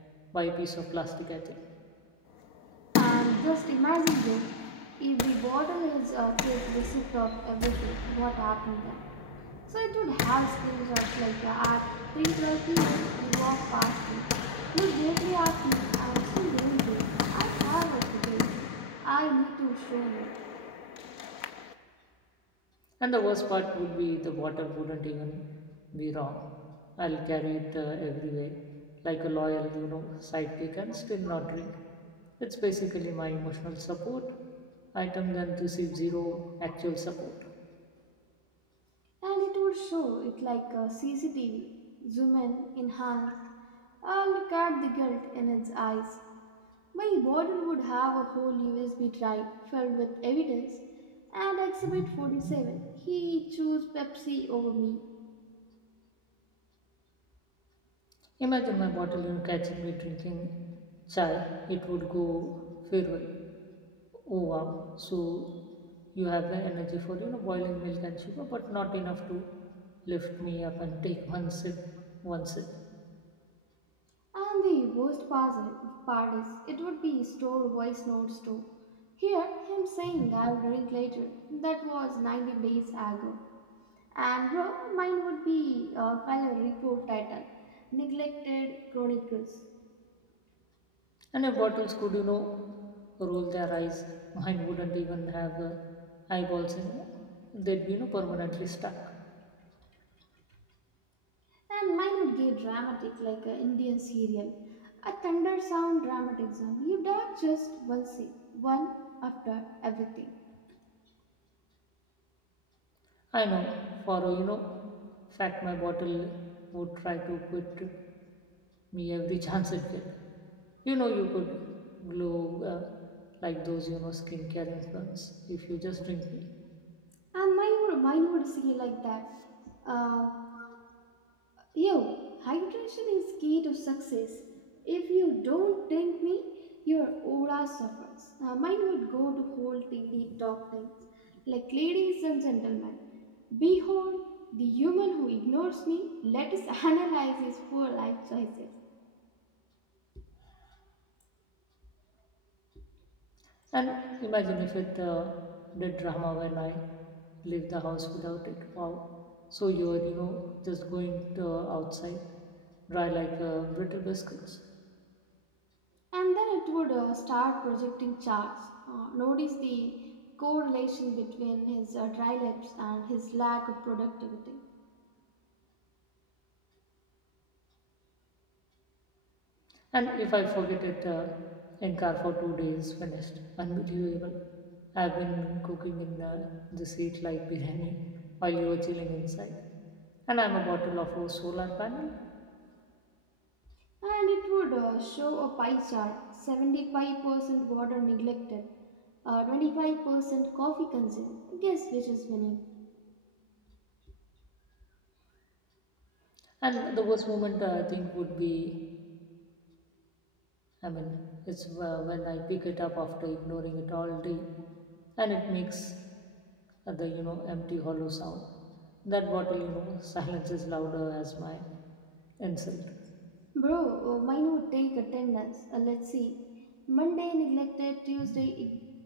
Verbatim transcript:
by a piece of plastic, I think. And just imagine though, if the bottle is a quick receipt of everything, what happened then? So it would have screenshots like uh, at three twelve p m you walk past me. Look greatly at me, I'm still doing good. I have it today. I need to show you. And the worst part would be the bottle wouldn't even be wrong. I'll carry it uh, everywhere like a loyal, you know, sidekick and still not drink. It's basically my emotional support item then receive zero actual support. And it would show it like a C C T V. Zoom in, enhance. Uh, look at the guilt in its eyes. My bottle would have a whole U S B drive filled with evidence, and Exhibit forty-seven, he chose Pepsi over me. Imagine my bottle, you know, catching me drinking chai, it would go farewell. Oh wow. So you have the energy for you know boiling milk and sugar, but not enough to lift me up and take one sip, one sip. And the worst part part is, it would be store voice notes too. Here, him saying I'll drink later. That was ninety days ago. And bro, mine would be uh, file a report title Neglected Chronicles. And if bottles could, you know, roll their eyes, mine wouldn't even have uh, eyeballs anymore. They'd be, you know, permanently stuck. And mine would get dramatic like an Indian serial. A thunder sound dramatic zone. You dare just one say, one after everything. I know, for a, you know, fact my bottle would try to quit me every chance it get. You know, you could glow uh, like those, you know, skincare influence if you just drink me. And mine would, mine would say like that. Uh, Yo, hydration is key to success. If you don't drink me, your aura suffers. Uh, mine would go to whole T V talk things. Like ladies and gentlemen, behold the human who ignores me. Let us analyze his poor life choices. And imagine if it uh, did drama when I leave the house without it. Wow. So you're, you know, just going to outside, dry like uh, brittle biscuits. And then it would uh, start projecting charts. Uh, notice the correlation between his uh, dry lips and his lack of productivity. And if I forget it uh, in car for two days, finished. Unbelievable. I've been cooking in uh, the seat like biryani while you were chilling inside. And I'm a bottle of a solar panel. And it would uh, show a pie chart seventy-five percent water neglected, uh, twenty-five percent coffee consumed. Guess which is winning. And the worst moment uh, I think would be, I mean, it's uh, when I pick it up after ignoring it all day, and it makes uh, the you know empty hollow sound. That bottle, you know, silence is louder as my insult. Bro, uh, mine would take attendance. Uh, let's see. Monday neglected, Tuesday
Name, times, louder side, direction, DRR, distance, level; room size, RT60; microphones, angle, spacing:
voice 1, 0.3-1.6 23.0-25.4 25.9-26.4 27.0-28.5 29.0-31.7 32.4-34.2 34.9-37.3 51.8-52.0 52.4-52.6 58.4-60.5 61.1-62.5 62.9-63.3 64.3-65.5 66.1-69.5 70.1-71.7 72.2-72.6 80.1-80.3 91.3-92.5 93.2-94.0 94.3-95.7 96.3-97.1 97.5-98.9 113.3-113.7 114.1-114.6 115.4-116.3 116.7-117.9 118.9-120.0 120.9-121.6 122.0-122.9 123.4-126.4 130.6-130.8 153.7-155.3 155.7-156.8 157.4-159.0 159.5-162.2 162.9-164.6 179.9-181.3 181.8-183.3 183.6-184.3 184.9-187.9 188.4-189.5 190.3-192.1 206.6-208.7 210.8-211.1 211.5-214.4 215.2-215.9 216.9-218.5 219.0-221.6 222.4-222.8, right 1 dB, 5° left, 1 dB, 2.1 m, -32 dB
steps in corridor, 2.5-21.7, left 8 dB, 85° left, 1.3 m, -34 dB
voice 2, 2.9-4.5 5.0-9.0 9.7-14.3 14.7-18.5 19.0-20.3 39.2-41.7 42.0-43.5 44.0-46.2 46.9-50.8 51.3-52.8 53.1-55.0 74.3-78.7 79.2-83.4 84.1-89.6 101.7-104.6 105.0-110.3 127.3-129.3 129.8-130.4 131.7-134.4 134.8-136.5 136.9-140.9 141.5-143.0 143.5-144.3 144.5-148.7 166.1-170.0 170.4-174.6 194.0-198.7 199.2-202.6 223.5-226.4 226.9-228.8, right 4 dB, 50° right, 5 dB, 1.0 m, -30 dB
sound 1, 5.9-17.8, right 1 dB, 35° right, 2.5 m, -42 dB
23.5 x 21.0 x 7.5 m, 2.4 s
omnidirectional pair, 1.4 m